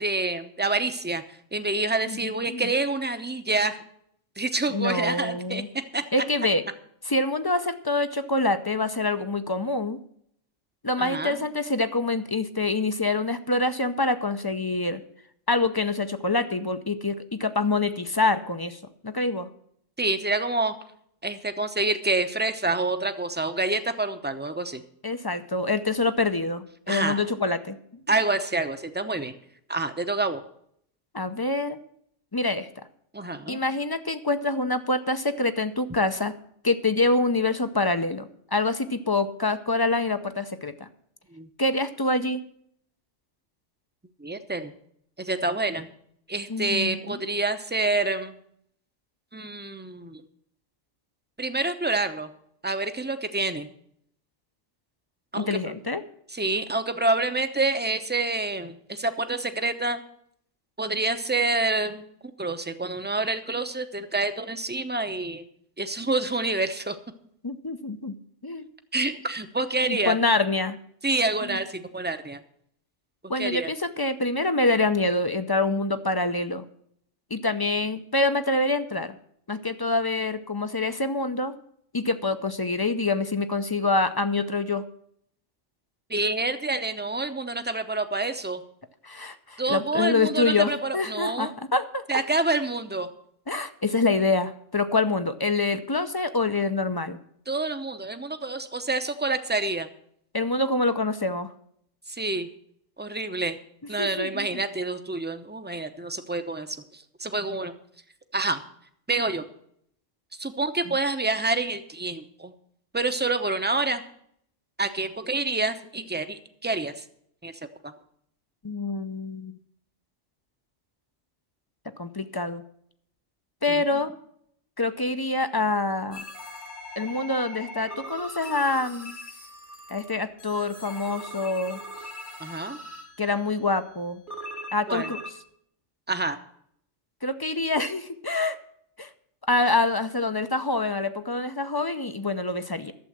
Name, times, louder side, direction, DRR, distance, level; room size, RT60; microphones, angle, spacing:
voice 1, 0.0-3.8 4.4-6.0 11.0-11.4 20.0-20.7 21.2-24.8 26.9-27.2 28.1-29.3 29.7-30.4 33.1-33.6 41.3-41.5 44.2-44.7 45.2-45.9 46.3-48.4 49.3-50.2 51.4-52.3 52.6-53.7 55.3-55.8 56.3-60.0 60.8-62.0 62.4-65.5 65.8-67.0 68.9-70.2 71.0-72.4 73.4-73.7 86.1-88.6 89.6-91.5 92.1-93.1 97.5-99.9 102.1-102.5 103.0-103.6 103.9-107.7 108.3-108.6 109.1-109.5 110.4-112.5 112.9-114.0 114.8-117.0 117.4-117.5 117.8-117.9 123.7-124.0 132.4-132.8 134.9-135.1 136.1-136.4, right 2 dB, 10° right, 9 dB, 0.6 m, -27 dB
voice 2, 2.1-2.7 4.7-5.7 6.1-6.6 7.0-10.0 10.8-15.0 15.5-19.5 25.0-27.8 31.1-31.8 32.3-32.9 33.5-36.3 36.6-40.9 41.6-42.4 46.5-47.2 55.3-56.0 67.4-68.2 68.4-68.7 69.9-70.8 71.4-71.6 73.3-76.6 77.3-79.2 79.5-81.5 81.9-84.8 89.0-92.1 93.5-97.2 100.3-101.5 104.0-104.5 110.9-111.0 118.6-119.5 122.0-122.6 123.6-124.1 124.8-126.2 127.0-129.2 129.9-131.8 133.2-134.2 134.7-135.2 137.2-138.6 139.0-139.1 139.5-142.9, left 2 dB, 30° left, 10 dB, 0.4 m, -26 dB
sound 1, 126.1-133.3 134.3-135.4, left 1 dB, 70° left, 2.6 m, -40 dB
12.0 x 7.5 x 7.4 m, 0.68 s
omnidirectional pair, 1.3 m